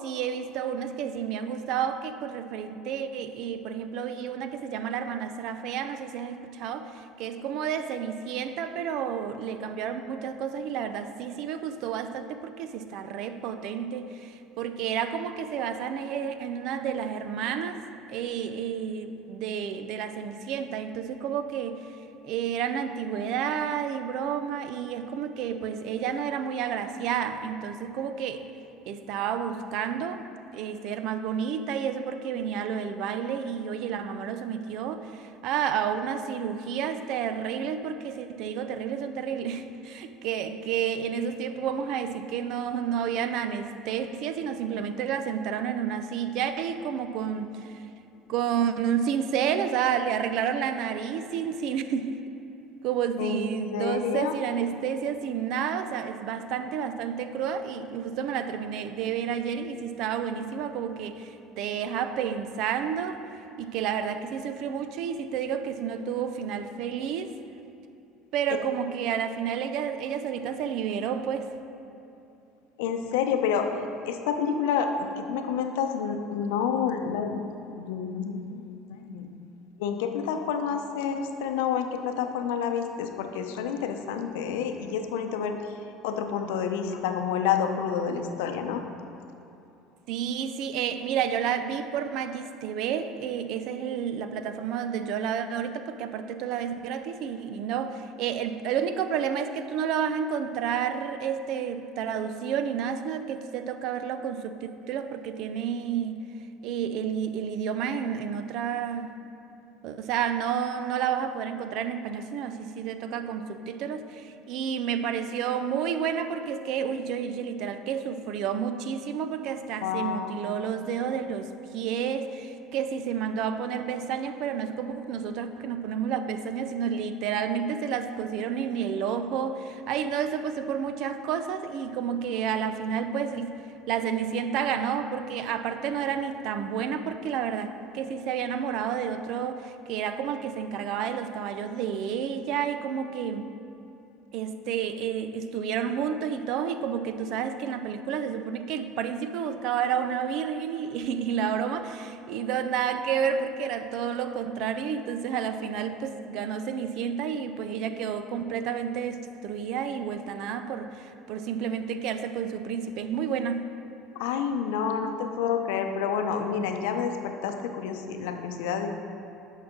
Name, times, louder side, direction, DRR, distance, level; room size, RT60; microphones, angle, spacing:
voice 1, 0.0-17.8 18.1-21.9 22.2-28.5 28.9-30.2 30.5-47.8 48.3-52.2 52.8-63.2 63.6-67.3 68.3-71.5 90.1-106.2 106.6-109.1 109.8-133.6 133.9-143.5 144.3-163.7, right 8 dB, 70° right, 10 dB, 0.5 m, -30 dB
voice 2, 53.7-54.4 72.8-73.7 74.0-77.4 77.7-79.3 79.8-85.6 86.0-88.8 119.8-120.4 164.1-168.9, left 7 dB, 85° left, 6 dB, 0.6 m, -29 dB
9.5 x 5.5 x 3.7 m, 2.9 s
supercardioid pair, 95°, 0 cm